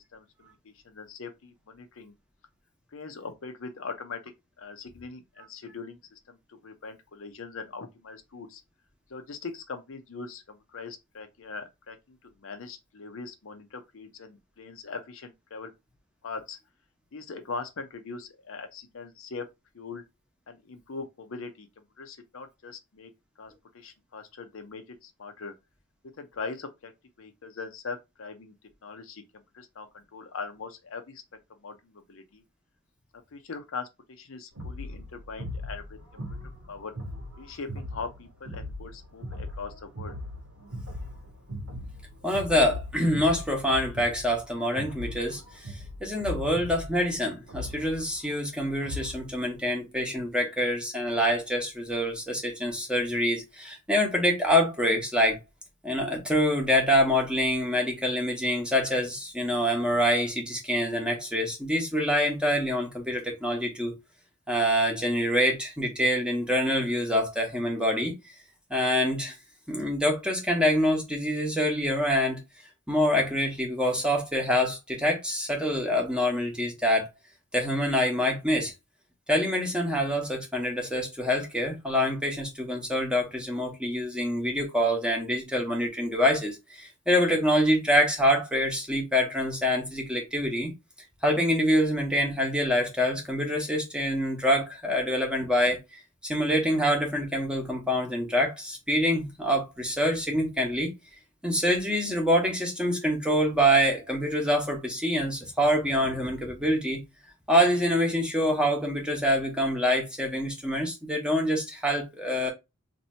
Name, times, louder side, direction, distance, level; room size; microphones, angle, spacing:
voice 1, 0.1-0.5 0.9-2.1 2.9-4.2 4.6-6.4 6.6-8.6 9.1-12.2 12.4-15.7 16.2-16.6 17.1-19.4 19.7-20.0 20.5-21.7 22.0-23.1 23.4-25.5 26.2-26.9 27.2-28.5 28.8-29.2 29.5-31.2 31.6-31.8 32.1-32.4 33.3-33.9 34.2-36.0 36.7-36.9 37.4-40.1, left 4 dB, 65° left, 0.6 m, -41 dB
sound 1, 34.5-49.3, left 1 dB, 85° right, 1.4 m, -39 dB
voice 2, 42.2-55.4 55.8-63.9 64.5-68.1 68.7-69.3 69.7-72.4 72.9-77.1 77.5-78.7 79.3-90.7 91.2-100.9 101.4-107.0 107.5-112.5, equal, 5° right, 0.9 m, -26 dB
2.8 x 2.6 x 4.1 m
head